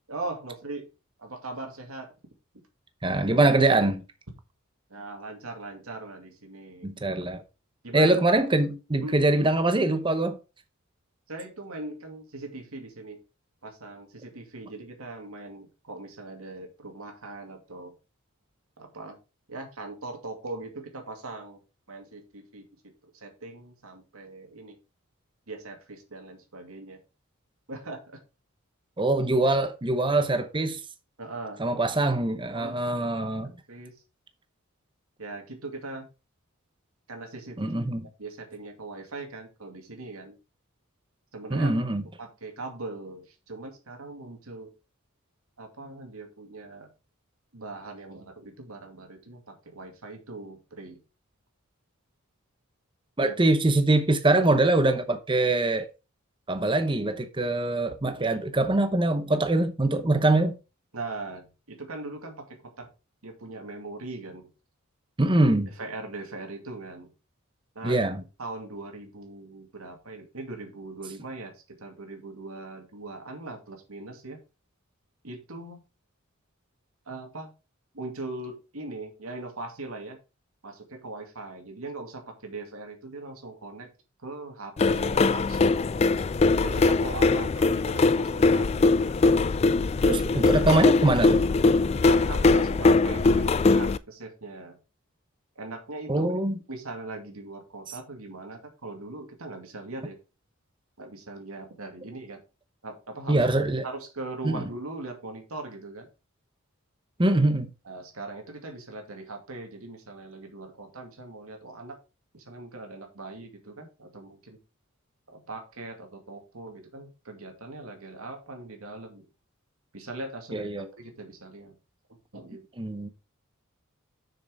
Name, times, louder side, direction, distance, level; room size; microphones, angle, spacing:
voice 1, 0.1-0.9 1.2-2.1 4.9-6.9 7.8-8.2 9.0-9.1 11.3-13.2 13.6-17.9 18.8-19.2 19.5-21.6 21.9-22.7 23.1-24.8 25.5-27.0 27.7-28.2 31.2-31.6 32.5-33.3 33.7-34.0 35.2-36.1 37.1-37.7 38.2-40.3 41.3-41.7 42.2-44.7 45.6-46.9 47.5-51.0 53.2-53.3 60.9-62.9 63.2-64.5 65.8-67.1 67.7-68.0 68.4-74.4 75.2-75.8 77.1-77.5 77.9-80.2 80.6-83.9 84.2-85.8 86.6-89.1 92.0-94.8 95.6-96.3 96.7-100.2 101.0-102.4 102.8-103.5 103.8-106.1 107.9-112.0 112.3-114.6 115.3-119.3 119.9-120.7 121.0-121.8 122.3-122.6, right 2 dB, 80° right, 2.3 m, -40 dB
voice 2, 3.0-4.0 6.8-7.4 7.9-10.4 29.0-30.8 31.6-33.5 37.6-38.0 41.5-42.0 53.2-55.9 56.5-60.6 65.2-65.7 67.8-68.2 87.3-87.4 90.1-91.4 96.1-96.6 97.9-98.0 103.3-103.9 104.4-104.6 107.2-107.7 120.5-120.9 122.8-123.1, right 2 dB, 20° right, 0.8 m, -23 dB
sound 1, 84.8-94.0, left 3 dB, 30° left, 0.3 m, -21 dB
6.6 x 6.5 x 4.8 m
head